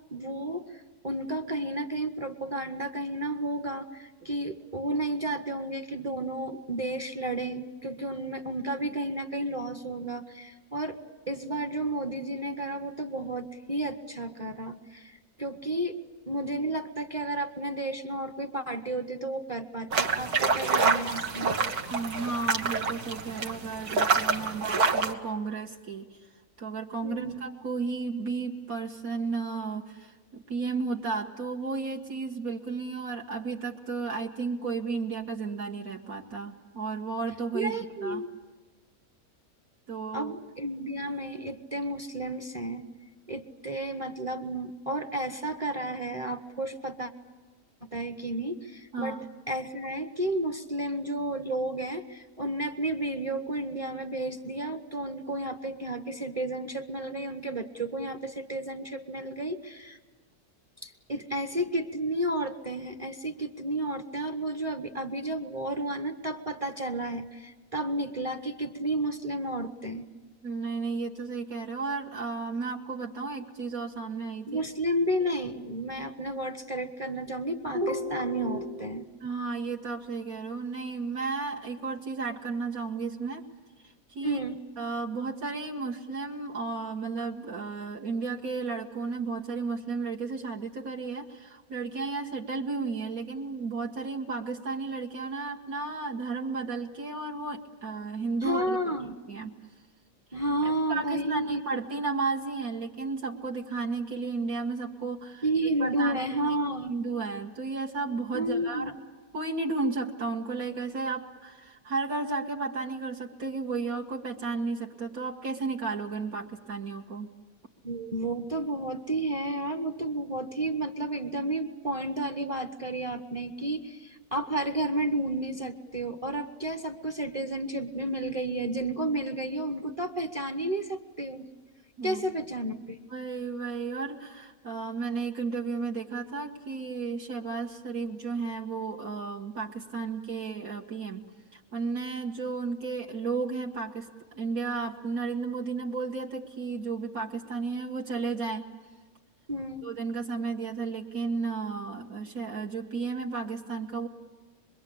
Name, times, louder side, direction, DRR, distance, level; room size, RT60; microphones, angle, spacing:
voice 1, 0.1-11.0 11.3-16.0 16.3-21.6 27.0-27.4 37.5-38.3 40.1-42.8 43.3-47.1 47.9-49.2 49.5-60.0 60.8-70.1 74.5-79.1 84.2-84.6 98.4-99.2 100.3-101.6 105.4-106.9 108.3-108.9 117.8-131.5 132.0-133.0 149.5-149.9, right 1 dB, 25° right, 8 dB, 0.9 m, -32 dB
sound 1, 19.9-25.1, right 4 dB, 85° right, 1.9 m, -27 dB
voice 2, 21.9-26.3 26.6-38.2 39.9-40.3 48.9-49.2 70.4-74.6 79.2-83.4 83.8-84.4 84.8-99.0 99.3-99.5 100.3-100.4 100.6-106.6 106.9-108.9 109.3-117.3 132.0-132.2 133.1-141.2 141.5-144.1 144.4-148.7 149.8-154.1, right 4 dB, 70° right, 0 dB, 1.9 m, -33 dB
26.0 x 22.0 x 8.4 m, 1.3 s
omnidirectional pair, 1.6 m